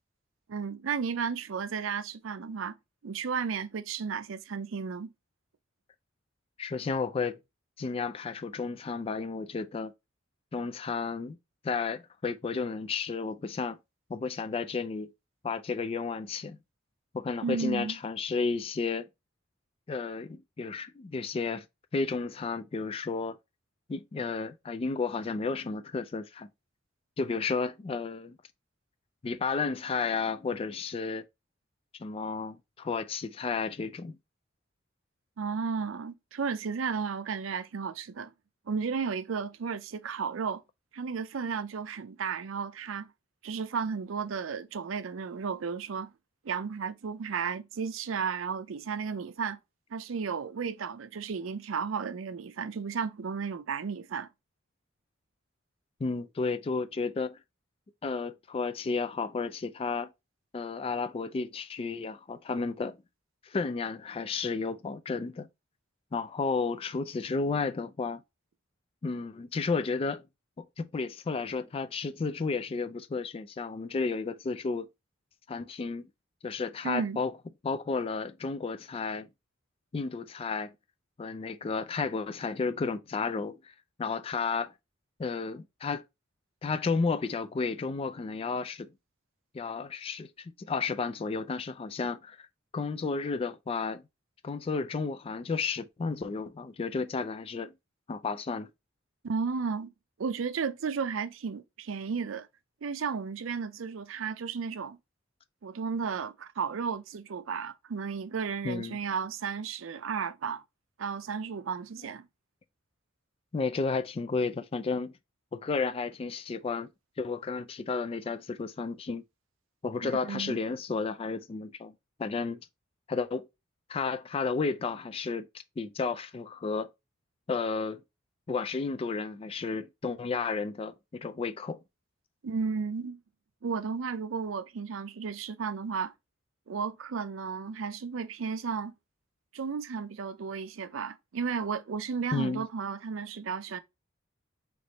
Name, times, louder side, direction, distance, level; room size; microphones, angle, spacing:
voice 1, 0.5-2.8 3.0-5.1 17.4-18.0 35.4-38.3 38.7-40.6 40.9-43.1 43.4-46.1 46.4-49.6 49.9-54.3 76.8-77.2 99.2-99.9 100.2-102.5 102.8-105.0 105.6-110.6 111.0-112.3 120.0-120.6 132.4-133.2 133.6-136.1 136.7-138.9 139.5-143.8, right 6 dB, 80° right, 0.5 m, -33 dB
voice 2, 6.6-7.4 7.8-9.9 10.5-11.4 11.6-13.8 14.1-15.1 15.4-16.6 17.1-19.1 19.9-21.7 21.9-23.4 23.9-26.5 27.2-28.4 29.2-31.2 32.0-34.2 56.0-57.4 58.0-60.1 60.5-63.0 63.4-65.5 66.1-68.2 69.0-70.2 70.6-74.9 75.5-76.1 76.4-77.3 77.6-79.3 79.9-80.7 81.2-83.7 84.0-84.7 85.2-86.0 86.6-88.9 89.5-92.5 92.7-94.0 94.4-97.7 98.1-98.7 108.6-109.0 112.0-112.1 113.5-115.1 115.5-116.9 117.2-119.2 119.8-121.9 122.2-122.6 123.1-123.5 123.9-125.5 125.8-126.9 127.5-128.0 128.5-131.8 142.3-142.6, left 4 dB, 30° left, 0.3 m, -32 dB
3.4 x 3.2 x 3.9 m
head